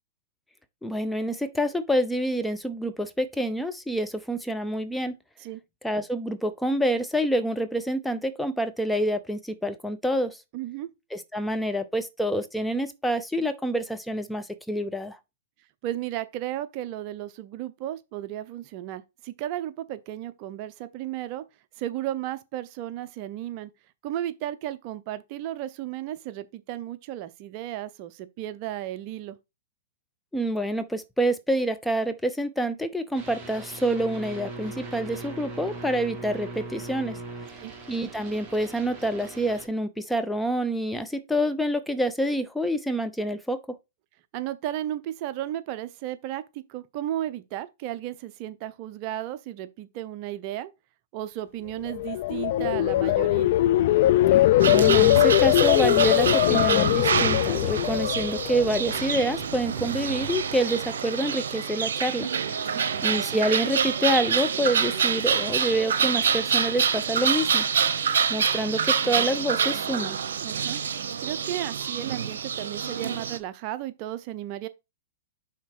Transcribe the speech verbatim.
Bueno, en ese caso puedes dividir en subgrupos pequeños y eso funciona muy bien. Sí. Cada subgrupo conversa y luego un representante comparte la idea principal con todos. Ujú. De esta manera, pues todos tienen espacio y la conversación es más equilibrada. Pues mira, creo que lo de los subgrupos podría funcionar. Si cada grupo pequeño conversa primero, seguro más personas se animan. ¿Cómo evitar que al compartir los resúmenes se repitan mucho las ideas o se pierda el hilo? Mm, Bueno, pues puedes pedir a cada representante que comparta solo una idea principal de su grupo para evitar repeticiones. Sí. Y también puedes anotar las ideas en un pizarrón y así todos ven lo que ya se dijo y se mantiene el foco. Anotar en un pizarrón me parece práctico. ¿Cómo evitar que alguien se sienta juzgado si repite una idea o su opinión es distinta a la mayoría? Bueno, en ese caso valida las opiniones distintas, reconociendo que varias ideas pueden convivir y que el desacuerdo enriquece la charla. Y si alguien repite algo, puedes decir, oye, veo que más personas les pasa lo mismo, mostrando que todas las voces suman. Ajá. Creo que así el ambiente también sería más relajado y todos se animarían.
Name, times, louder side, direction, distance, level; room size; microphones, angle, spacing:
voice 1, 0.8-5.1 5.8-10.4 11.1-15.2 30.3-37.2 37.9-43.6 54.3-62.3 63.0-67.6 68.3-70.2, right 1 dB, 5° left, 0.7 m, -27 dB
voice 2, 10.5-10.9 15.8-21.4 21.8-23.7 24.0-29.4 37.6-37.7 44.3-50.7 51.1-53.5 62.7-62.9 70.4-70.8 71.2-74.7, right 13 dB, 45° right, 0.7 m, -34 dB
sound 1, 33.1-39.7, right 2 dB, 25° right, 2.6 m, -40 dB
sound 2, 51.8-59.0 59.4-59.8, left 14 dB, 55° left, 0.4 m, -21 dB
sound 3, 54.6-73.4, right 7 dB, 75° right, 0.9 m, -26 dB
5.8 x 4.1 x 4.6 m
hypercardioid pair, 125°, 0 cm